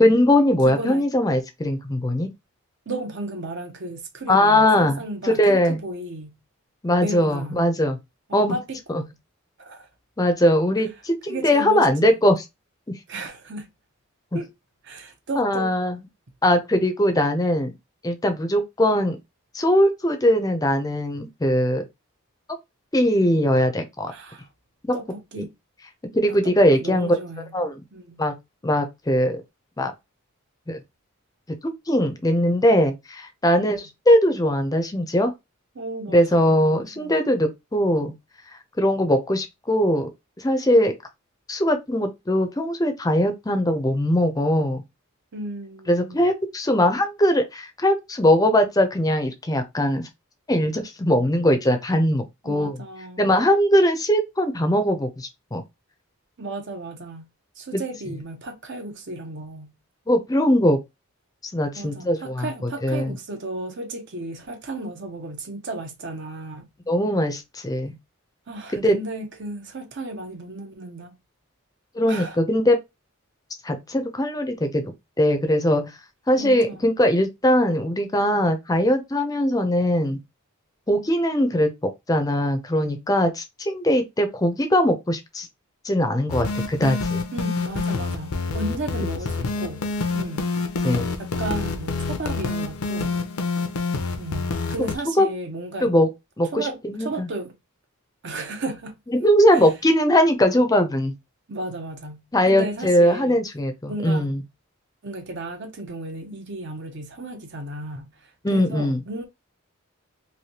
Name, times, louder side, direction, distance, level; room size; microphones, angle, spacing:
voice 1, 0.0-2.3 4.3-5.0 5.2-5.8 6.8-8.0 8.3-8.5 8.9-9.0 10.2-12.4 14.3-14.4 15.4-16.0 16.4-17.7 18.0-19.2 19.5-21.8 22.9-24.1 24.8-25.0 25.4-25.5 26.1-27.2 27.5-27.8 28.2-28.4 28.6-29.4 29.8-29.9 30.7-30.8 31.5-35.3 36.1-38.1 38.8-40.1 40.4-40.9 41.5-44.8 45.9-50.0 50.5-52.8 53.2-55.6 57.7-57.8 60.1-60.8 61.5-62.5 62.8-63.1 66.9-68.0 68.7-69.0 72.0-72.8 73.6-75.9 76.3-80.2 80.9-81.7 82.1-85.5 85.8-87.2 90.8-91.1 94.8-94.9 95.2-95.3 95.8-96.1 96.4-97.3 99.2-101.1 102.3-104.4 108.4-109.0, equal, 15° left, 0.5 m, -20 dB
voice 2, 0.6-1.1 2.9-6.4 7.0-7.7 8.3-9.1 9.6-9.9 11.3-12.2 13.1-13.7 14.3-14.5 14.8-15.8 24.1-24.5 24.9-25.5 26.3-27.5 27.9-28.2 33.6-33.7 35.8-37.2 45.3-46.2 52.4-53.3 56.4-57.2 57.6-59.8 61.8-66.7 68.5-71.2 72.1-72.4 76.4-76.9 87.3-89.9 90.1-90.5 91.2-93.2 94.2-95.9 96.5-97.6 98.2-99.0 99.5-99.7 101.5-103.4 103.9-104.3 105.0-109.3, right 2 dB, 55° right, 0.7 m, -34 dB
sound 1, 86.3-95.0, left 4 dB, 80° left, 0.6 m, -27 dB
3.2 x 2.6 x 2.8 m
head